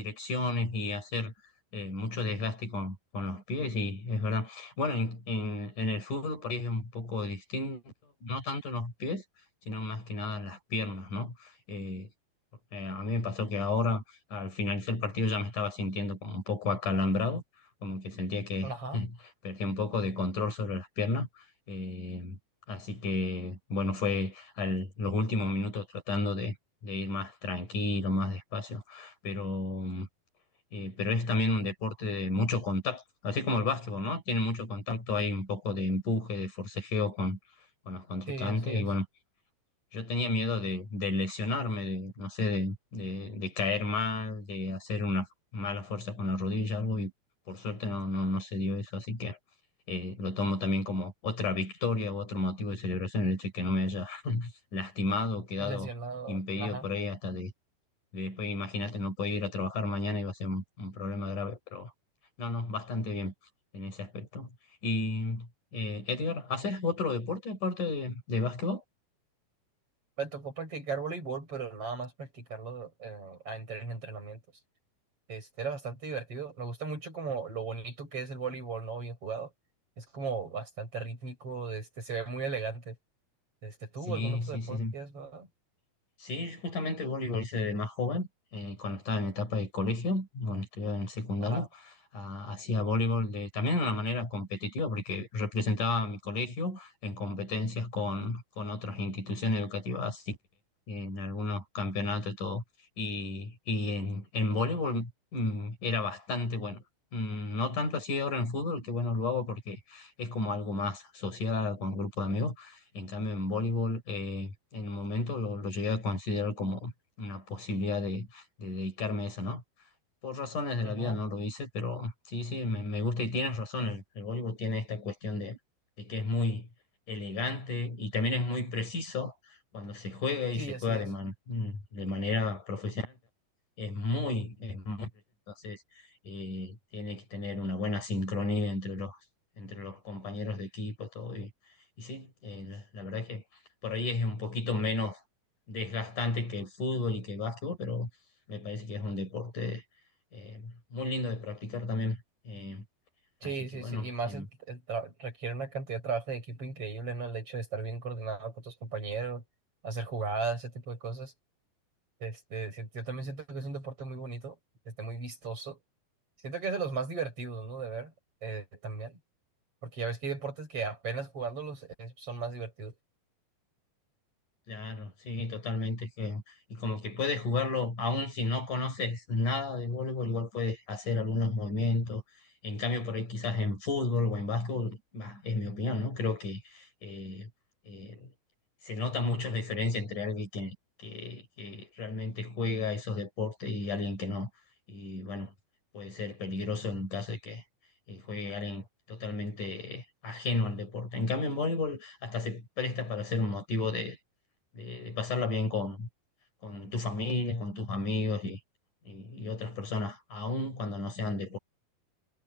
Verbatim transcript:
direcciones y hacer eh, mucho desgaste con, con los pies, y es verdad. Bueno, en, en, en el fútbol por ahí es un poco distinto, no tanto en los pies, sino más que nada en las piernas, ¿no? Eh, eh, a mí me pasó que ahora, al finalizar el partido, ya me estaba sintiendo como un poco acalambrado, como que sentía que Ajá. perdí un poco de control sobre las piernas. eh, Así que, bueno, fue al, los últimos minutos tratando de, de ir más tranquilo, más despacio, pero, eh, pero es también un deporte de mucho contacto, así como el básquetbol, ¿no? Tiene mucho contacto, hay un poco de empuje, de forcejeo con, con los Sí, así contrincantes, y es. bueno, yo tenía miedo de, de lesionarme, de, no sé, de, de, de caer mal, de hacer una mala fuerza con la rodilla, algo, y por suerte no, no, no se dio eso, así que eh, lo tomo también como otra victoria o otro motivo de celebración, el hecho de que no me haya lastimado o quedado Lesionado. impedido por Ajá. ahí hasta de, de después, imagínate, no puedo ir a trabajar mañana, iba a ser un, un problema grave, pero no, no, bastante bien en ese aspecto. Y eh, Edgar, ¿haces otro deporte aparte de, de básquetbol? Me tocó practicar voleibol, pero nada más practicarlo eh, a entre- en entrenamientos. Este, era bastante divertido. Me gusta mucho como lo bonito que es el voleibol, ¿no? Bien jugado. Es como bastante rítmico, este, se ve muy elegante. Este, ¿tú algún Sí, otro sí, sí, deporte sí. que has jugado? Sí, justamente el voleibol hice de más joven, eh, cuando estaba en etapa de colegio, bueno, estudiaba en el secundario, Ajá. ah, hacía voleibol de, también de una manera competitiva, porque representaba a mi colegio en competencias con, con otras instituciones educativas, así que en algunos campeonatos y todo. Y, y en, en voleibol mm, era bastante bueno. Mm, no tanto así ahora en fútbol, que bueno, lo hago porque es como algo más social con un grupo de amigos. En cambio, en voleibol, eh, en un momento lo, lo llegué a considerar como una posibilidad de, de dedicarme a eso, ¿no? Por razones de la vida Ajá. no lo hice, pero sí, sí, me, me gusta, y tienes razón, el, el voleibol tiene esta cuestión de, de que es muy elegante y también es muy preciso cuando se juega y Sí, se así juega de, es. man- de manera profesional. Es muy, es muy preciso. Entonces, eh, tiene que tener una buena sincronía entre los, entre los compañeros de equipo, todo. Y, y sí, eh, la, la verdad es que por ahí es un poquito menos desgastante que el fútbol y que el básquetbol, pero me parece que es un deporte eh, muy lindo de practicar también. Eh, así Sí, que sí, sí. Y bueno, más el, em, el tra- requiere una cantidad de trabajo de equipo increíble, ¿no? El hecho de estar bien coordinado con tus compañeros, hacer jugadas, ese tipo de cosas. Este, sí, yo también siento que es un deporte muy bonito, este, muy vistoso. Siento que es de los más divertidos, ¿no? De ver eh, también. Porque ya ves que hay deportes que apenas jugándolos eh, son más divertidos. claro, sí, totalmente. Que, y como que puedes jugarlo, aún si no conoces nada de voleibol, igual puedes hacer algunos movimientos. En cambio, por ahí quizás en fútbol o en básquetbol, va, es mi opinión, ¿no? Creo que eh, eh, se nota mucho la diferencia entre alguien que, que, que realmente juega esos deportes y alguien que no. Y bueno, puede ser peligroso en caso de que eh, juegue alguien totalmente ajeno al deporte. En cambio, en voleibol hasta se presta para ser un motivo de de, de pasarla bien con, con tu familia, con tus amigos y, y- y otras personas, aun cuando no sean deportistas.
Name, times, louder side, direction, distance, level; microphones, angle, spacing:
voice 1, 0.0-1.3 1.7-7.9 8.2-9.2 9.7-12.1 12.7-17.4 17.8-19.1 19.4-22.4 22.7-26.6 26.8-30.1 30.7-37.4 37.9-39.1 39.9-47.1 47.5-49.4 49.9-55.9 56.3-57.5 58.1-61.9 62.4-63.3 63.7-64.5 64.8-68.8 84.1-84.9 86.2-100.4 100.9-102.6 103.0-106.8 107.1-116.9 117.2-119.6 120.2-125.6 126.0-126.7 127.1-133.2 133.8-135.1 135.5-135.8 136.2-139.2 139.6-141.5 142.0-143.4 143.8-145.2 145.7-148.1 148.5-149.8 150.3-152.2 152.4-152.8 153.4-153.5 153.8-154.4 174.7-182.2 182.6-187.5 187.9-188.3 188.8-194.5 194.9-195.5 195.9-197.6 198.1-204.2 204.7-206.1 206.6-208.6 209.1-211.6, left 3 dB, 55° left, 6.5 m, -32 dB
voice 2, 18.6-19.1 38.3-38.8 55.6-56.9 70.2-74.4 75.3-79.5 80.0-82.9 83.6-85.5 91.4-91.7 120.8-121.2 130.6-131.0 153.4-159.4 159.8-161.3 162.2-164.6 164.9-165.8 166.4-168.1 168.4-169.2 169.8-172.9, right 4 dB, 40° right, 8.0 m, -36 dB
omnidirectional pair, 4.3 m